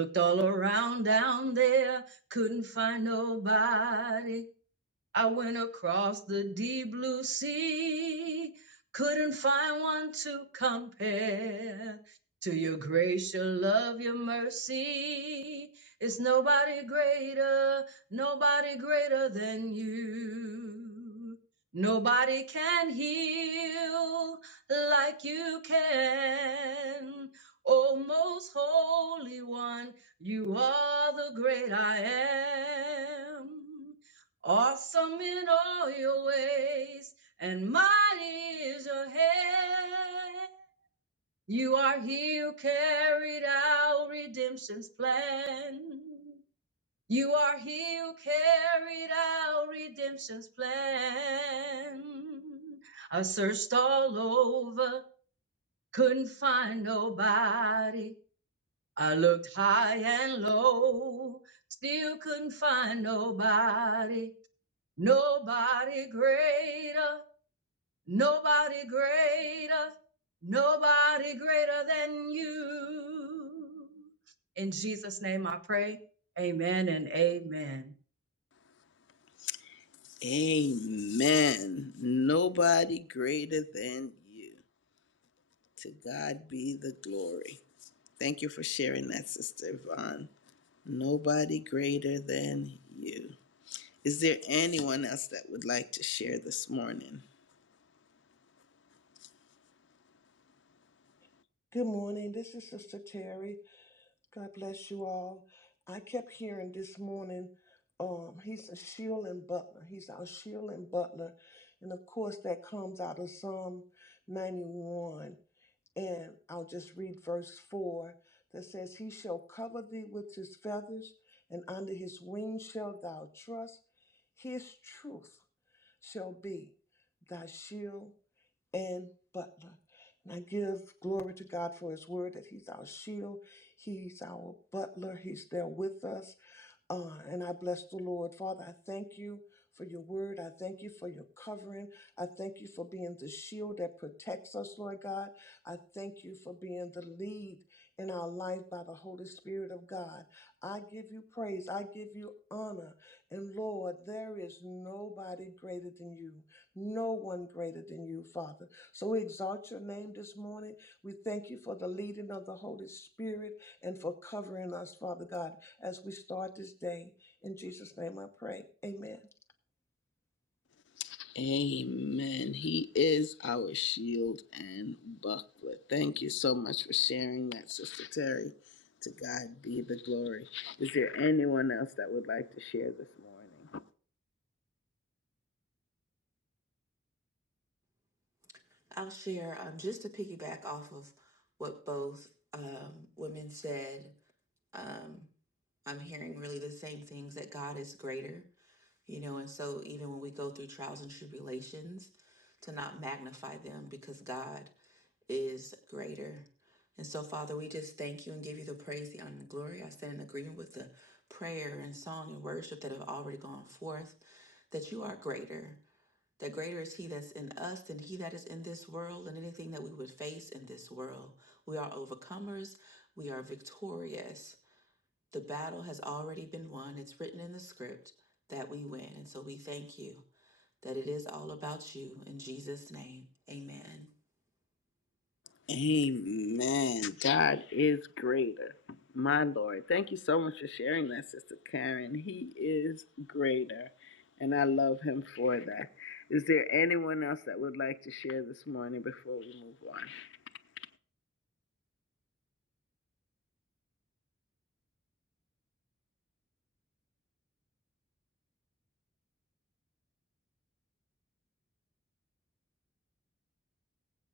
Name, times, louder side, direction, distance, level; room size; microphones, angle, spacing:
voice 1, 0.0-2.0 2.3-4.5 5.1-8.5 8.9-12.0 12.4-15.7 16.0-17.8 18.1-21.4 21.7-27.3 27.6-29.9 30.2-33.9 34.4-37.1 37.4-40.7 41.5-46.4 47.1-55.0 55.9-58.1 59.0-61.4 61.8-64.3 65.0-67.2 68.1-69.9 70.4-74.1 74.6-76.0 76.4-77.9, right 3 dB, 60° right, 1.0 m, -29 dB
voice 2, 79.4-79.8 80.2-84.5 85.8-87.6 88.2-90.3 90.9-93.4 93.7-97.2 171.0-178.5 179.0-183.8 235.7-238.7 239.1-241.2 241.7-250.3, left 4 dB, 65° left, 0.5 m, -32 dB
voice 3, 101.7-115.4 115.6-115.7 116.0-123.8 124.4-125.4 125.8-126.7 127.3-128.1 128.7-169.2, left 1 dB, 15° left, 0.8 m, -41 dB
voice 4, 188.7-194.1 194.7-195.3 195.9-215.7 216.4-224.8 225.3-228.0 228.5-234.1, equal, 15° right, 1.7 m, -43 dB
23.0 x 8.1 x 2.4 m
head